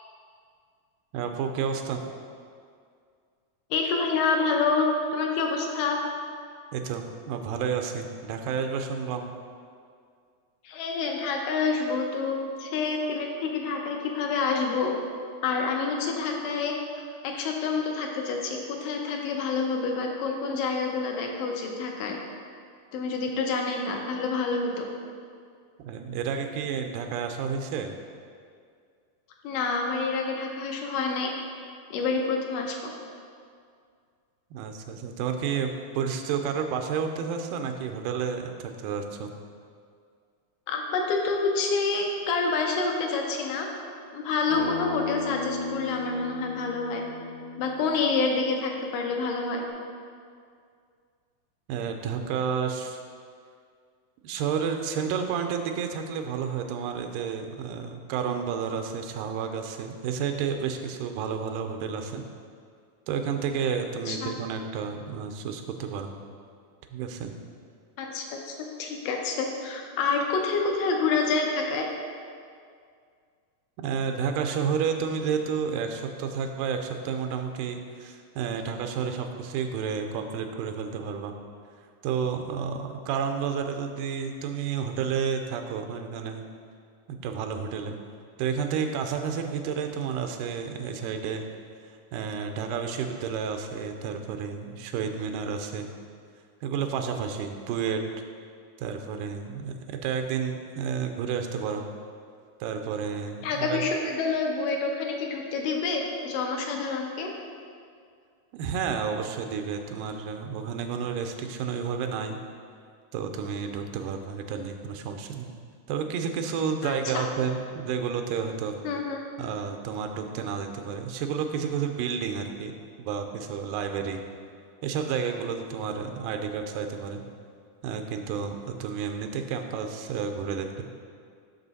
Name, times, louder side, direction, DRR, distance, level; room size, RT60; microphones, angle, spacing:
voice 1, 1.1-2.0 6.7-9.3 25.8-28.0 34.5-39.3 51.7-53.0 54.2-62.2 63.1-66.1 66.9-67.3 73.8-81.4 82.0-86.5 87.1-88.0 88.4-91.5 92.1-95.9 96.6-98.0 98.8-101.9 102.6-103.8 108.5-112.4 113.1-115.5 115.9-118.8 119.4-122.7 123.1-124.2 124.8-127.2 127.8-130.8, right 6 dB, 85° right, 5 dB, 2.1 m, -31 dB
voice 2, 3.7-4.9 5.1-6.0 10.6-14.9 15.4-22.2 22.9-24.9 29.4-31.3 31.9-32.9 40.7-43.7 44.1-47.0 47.6-49.7 64.1-64.3 68.0-71.9 103.4-107.3 116.8-117.2 118.8-119.2, left 4 dB, 90° left, 1 dB, 2.4 m, -28 dB
Acoustic guitar, 44.5-49.7, left 4 dB, 45° left, 1.2 m, -36 dB
6.2 x 5.5 x 4.0 m, 2.2 s
omnidirectional pair, 3.7 m